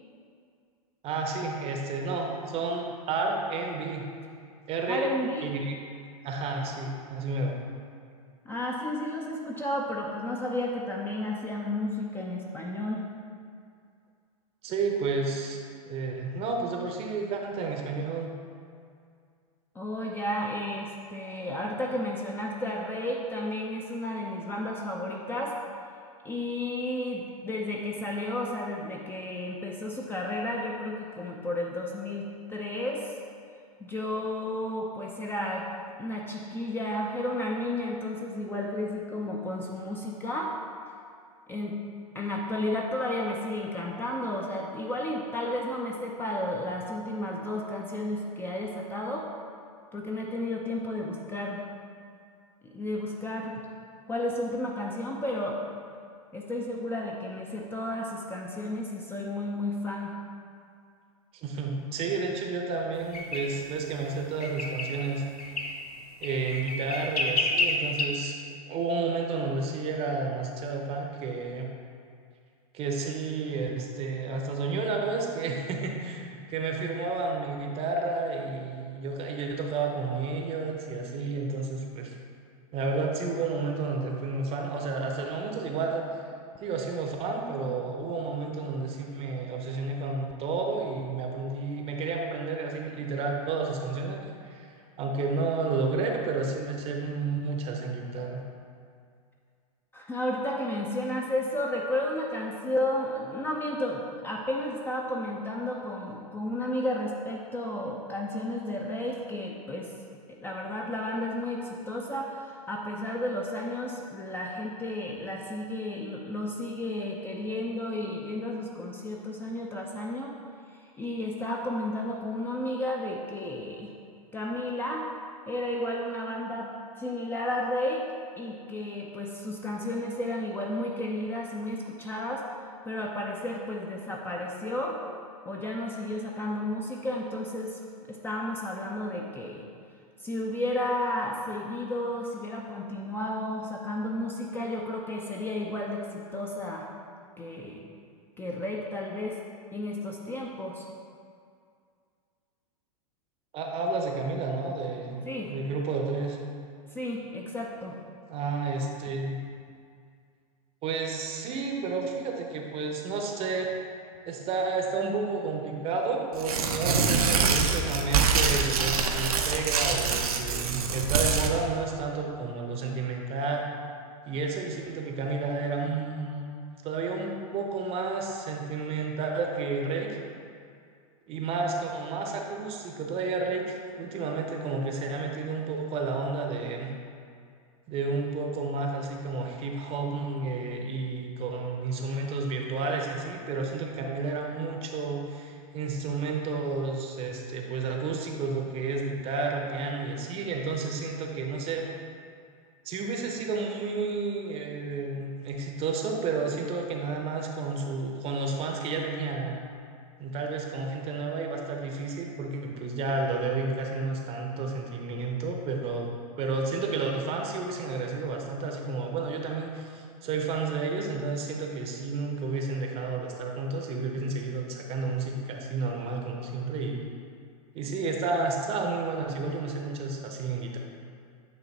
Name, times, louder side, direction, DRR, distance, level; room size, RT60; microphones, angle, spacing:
voice 1, 1.0-4.1 4.7-5.1 5.4-5.7 6.2-7.6 14.6-15.6 15.9-18.3 61.3-65.2 66.2-68.3 68.7-71.7 72.7-82.1 82.7-86.0 86.6-94.6 95.0-98.4 153.5-155.2 155.5-156.4 158.3-159.4 160.8-163.7 164.3-173.7 174.3-176.5 176.8-180.2 181.3-186.9 187.9-201.9 202.8-209.6 210.2-227.0 227.7-230.8, right 4 dB, 30° right, 2 dB, 0.7 m, -31 dB
voice 2, 4.9-5.6 8.5-13.0 19.7-25.6 26.2-33.1 33.8-35.7 36.0-40.5 41.5-41.7 42.1-49.3 49.9-51.6 52.6-53.5 54.1-55.6 56.3-60.1 99.9-109.9 110.3-120.3 121.0-123.9 124.3-125.1 125.5-126.7 127.0-128.0 128.4-132.4 132.9-135.0 135.5-137.8 138.1-139.6 140.2-146.9 147.4-147.8 148.4-149.4 149.7-150.9 155.2-155.5 156.9-158.0, left 1 dB, 10° left, -1 dB, 0.5 m, -32 dB
sound 1, 63.1-63.5 64.4-64.9 65.4-65.7 66.2-68.1, left 3 dB, 85° left, 0.8 m, -29 dB
Tearing, 166.4-171.5, right 5 dB, 70° right, 0.6 m, -25 dB
8.5 x 3.0 x 4.1 m, 2.3 s
hypercardioid pair, 105°, 19 cm